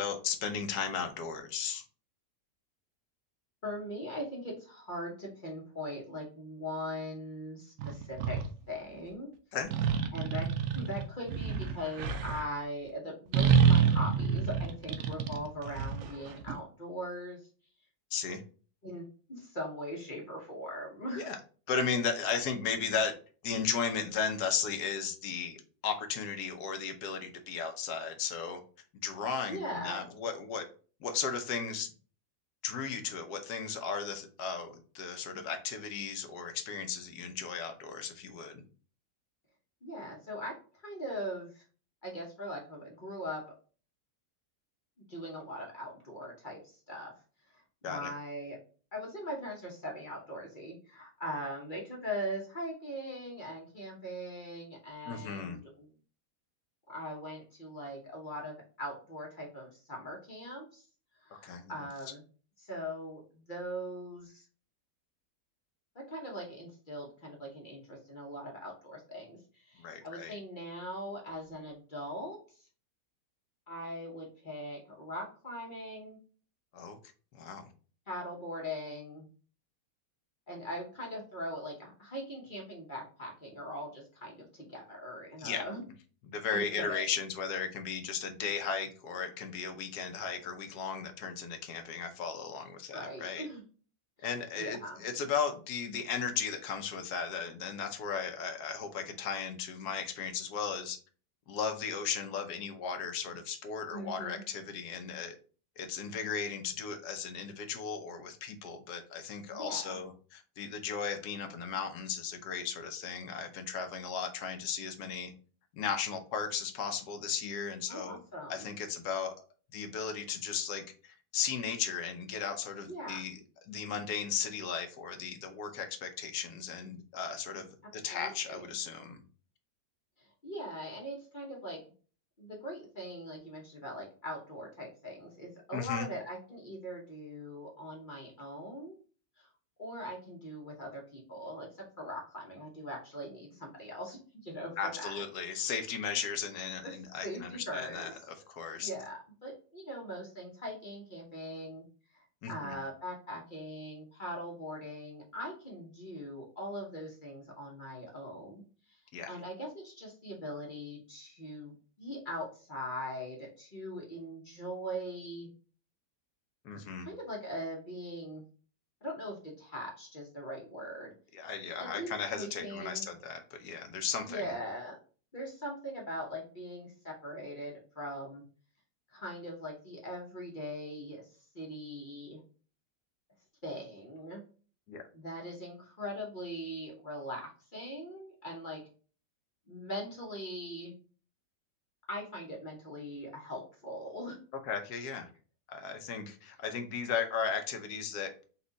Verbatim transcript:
about spending time outdoors? For me, I think it's hard to pinpoint like one specific thing. Okay. And that that could be because I the most of my hobbies I think revolve around being outdoors See? in some way, shape, or form. Yeah. But I mean, that I think maybe that the enjoyment then thusly is the opportunity or the ability to be outside. So drawing from Yeah. that, what what what sort of things drew you to it? What things are the th- uh the sort of activities or experiences that you enjoy outdoors, if you would? Yeah. So I kind of, I guess for lack of a grew up doing a lot of outdoor type stuff. Got it. My I would say my parents are semi-outdoorsy. Um, they took us hiking and camping, Mm-hmm. and I went to like a lot of outdoor type of summer camps. Okay, nice. Um, so those that kind of like instilled kind of like an interest in a lot of outdoor things. Right, I would right. say now as an adult, I would pick rock climbing, Okay. Wow. paddleboarding, and I would kind of throw like h- hiking, camping, backpacking are all just kind of together in Yeah. a The way to very put it. iterations, whether it can be just a day hike or it can be a weekend hike or week long that turns into camping. I follow along with that, Right. right? And it's Yeah. it's about the the energy that comes with that, that and that's where I, I I hope I could tie into my experience as well is love the ocean, love any water sort of sport or water Mhm. activity, and uh, it's invigorating to do it as an individual or with people. But I think Yeah. also the the joy of being up in the mountains is a great sort of thing. I've been traveling a lot, trying to see as many national parks as possible this year, and Oh, so I awesome. think it's about the ability to just like see nature and get out sort of Yeah, the the mundane city life or the the work expectations and, uh, sort of detach, I would absolutely. assume. Yeah, and it's kind of like the great thing, like you mentioned about like outdoor type things, is a lot of Mhm. it I can either do on my own or I can do with other people, except for rock climbing. I do actually need somebody else, you know, for that. Absolutely. Safety measures, and and The and I can safety understand that, first. of course. Yeah, but you know, most things hiking, camping, Mhm. uh, backpacking, paddle boarding, I can do all of those things on my own. Yeah. And I guess it's just the ability to be outside, to enjoy Mhm. kind of like a being, I don't know if detached is the right word, Yeah, I but yeah, at I least kinda hesitated when I taking, said that, but yeah, there's something. yeah, there's something about like being separated from kind of like the everyday city thing Yeah. that is incredibly relaxing and like mentally, I find it mentally helpful. Okay, yeah, yeah. I I think I think these are are activities that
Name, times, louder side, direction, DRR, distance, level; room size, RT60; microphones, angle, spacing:
voice 1, 0.0-1.8 9.5-9.7 18.1-18.4 21.2-21.4 21.7-23.2 23.4-28.6 29.0-30.7 31.0-31.9 32.6-38.6 47.8-48.1 55.1-55.6 61.4-61.6 69.8-70.3 76.7-77.0 77.3-77.6 85.4-85.7 86.3-93.5 94.2-101.0 101.5-105.3 105.8-115.3 115.7-118.2 118.5-119.3 119.7-123.4 123.7-129.2 135.7-136.1 144.8-148.1 148.5-148.9 152.4-152.8 159.1-159.4 166.6-167.1 171.3-174.4 184.9-185.0 194.6-195.3 195.7-198.3, left 6 dB, 70° left, 6 dB, 1.2 m, -36 dB
voice 2, 3.6-8.4 8.7-9.3 10.1-10.5 10.7-17.5 18.8-21.3 29.5-30.0 39.8-41.6 42.0-43.4 45.1-47.1 47.5-48.6 48.9-55.9 56.9-60.9 61.2-62.2 62.6-64.4 65.9-72.7 73.7-76.2 78.1-79.3 80.5-85.8 86.5-87.0 92.9-93.6 94.2-95.0 103.9-104.4 109.5-110.0 117.9-118.7 122.8-123.2 128.1-128.6 130.2-131.8 132.4-138.9 139.4-139.5 139.8-141.7 142.0-145.2 145.5-145.6 146.8-148.2 148.8-151.8 152.1-158.6 158.9-159.0 159.3-165.5 167.0-168.4 169.0-171.1 171.7-173.1 174.2-175.0 175.3-178.4 179.1-181.3 181.5-182.4 183.6-184.4 185.1-188.8 189.7-190.9 192.1-194.4, equal, 35° left, -1 dB, 0.9 m, -41 dB
sound 1, 7.8-8.5 9.7-12.4 13.3-16.5, right 7 dB, 70° right, 0.7 m, -27 dB
4.2 x 2.6 x 3.9 m, 0.39 s
omnidirectional pair, 1.8 m